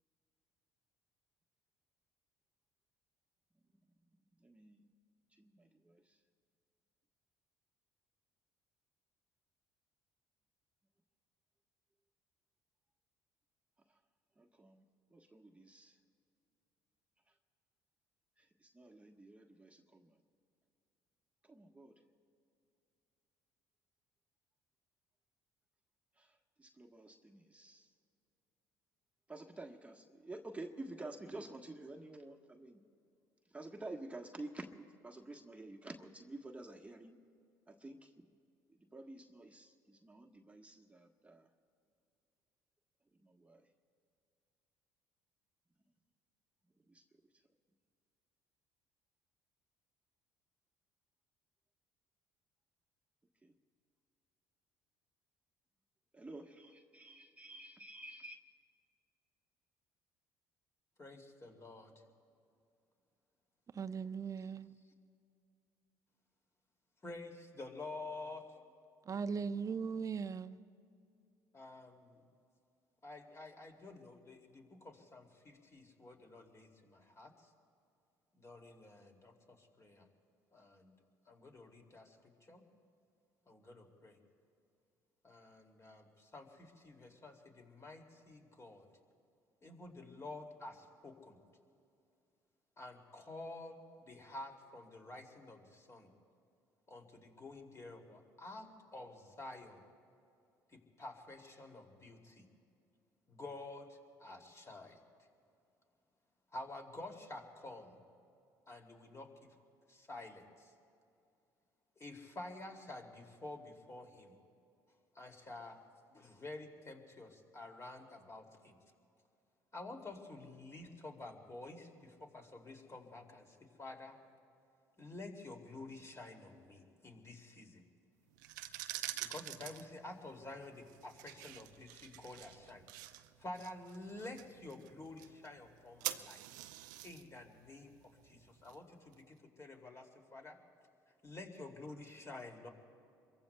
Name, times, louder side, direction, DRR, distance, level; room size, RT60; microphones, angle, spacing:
voice 1, 4.4-4.8 5.4-6.0 14.4-14.8 15.1-15.9 18.4-20.1 21.5-22.0 26.2-26.3 26.6-27.9 29.3-32.8 33.5-37.2 37.7-38.1 38.9-41.5 43.2-43.6 46.9-47.0 53.4-53.5 56.1-58.4, right 2 dB, 15° right, 2 dB, 1.3 m, -50 dB
voice 2, 61.0-61.9 67.0-68.4 71.5-72.2 73.0-77.3 78.3-80.1 80.5-81.0 81.3-82.6 83.5-84.2 85.2-88.9 89.6-91.4 92.8-96.1 96.9-99.8 100.7-102.5 103.3-105.0 106.5-108.0 108.7-109.5 109.9-110.7 112.0-114.3 115.1-115.8 116.1-118.8 119.7-124.2 125.0-127.8 129.2-132.8 133.4-136.4 137.0-140.6 141.2-142.7, left 2 dB, 30° left, 2 dB, 2.6 m, -50 dB
voice 3, 63.8-64.6 69.1-70.6, right 6 dB, 35° right, 13 dB, 0.7 m, -38 dB
sound 1, 128.3-139.2, right 15 dB, 80° right, 0.5 m, -47 dB
27.5 x 23.0 x 2.3 m, 2.5 s
hypercardioid pair, 55°, 10 cm